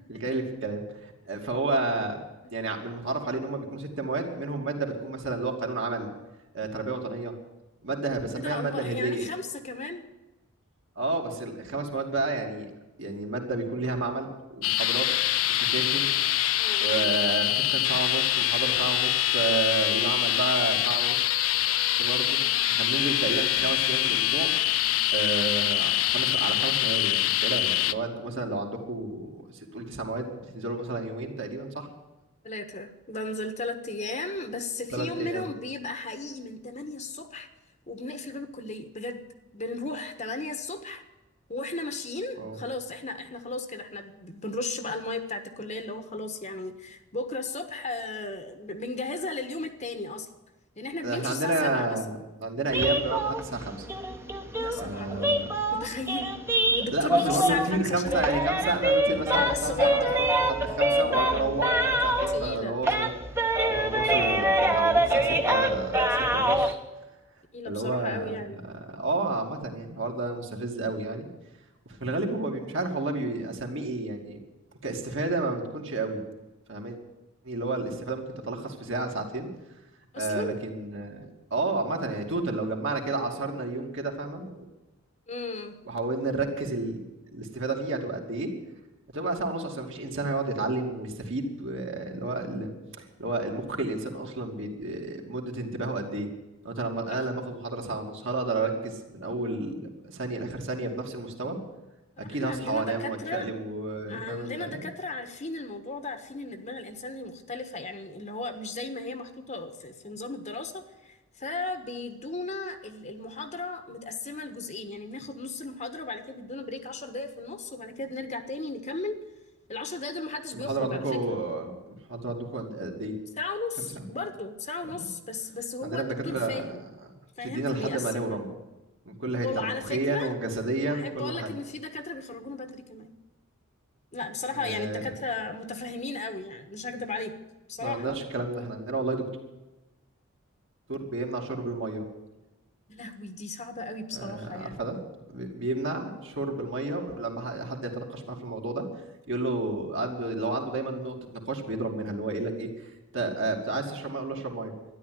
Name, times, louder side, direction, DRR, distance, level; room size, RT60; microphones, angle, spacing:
voice 1, 0.1-2.2 2.5-6.1 6.5-7.3 7.8-9.3 11.0-12.7 13.0-14.3 14.5-15.1 15.5-16.1 16.8-21.3 21.9-22.4 22.7-24.5 25.1-29.4 29.7-31.9 34.9-35.5 42.4-42.6 51.0-53.9 54.8-55.5 56.9-61.7 62.0-63.1 63.6-66.8 67.7-71.3 71.9-74.4 74.8-76.2 76.7-77.0 77.4-79.5 80.2-84.6 85.9-87.0 87.3-88.5 89.1-92.7 93.2-96.3 96.6-101.6 102.3-104.8 120.5-123.2 123.8-124.0 124.8-125.1 125.8-126.8 127.4-128.5 129.1-131.5 134.5-135.0 137.8-139.2 140.9-142.0 144.1-145.0 145.3-148.9 149.3-152.7 153.1-154.7, right 2 dB, 60° right, 1 dB, 2.7 m, -31 dB
voice 2, 8.4-10.0 16.6-17.1 32.4-37.5 37.9-39.2 39.5-41.0 41.5-50.3 50.8-52.0 54.5-55.4 55.8-56.3 56.7-58.4 59.3-60.3 60.9-61.6 62.3-62.8 67.5-68.6 80.1-80.6 85.3-85.7 97.1-97.2 102.2-103.5 104.1-119.2 119.7-121.0 123.4-126.8 127.4-128.4 129.4-130.3 130.9-133.1 134.1-137.3 137.7-138.2 142.9-144.8, left 3 dB, 35° left, 8 dB, 1.3 m, -35 dB
sound 1, 14.6-27.9, left 13 dB, 80° left, 0.5 m, -25 dB
sound 2, 52.7-57.8 58.1-62.6 62.8-66.7, right 1 dB, 10° right, 1.0 m, -25 dB
13.0 x 11.0 x 9.5 m, 1.0 s
head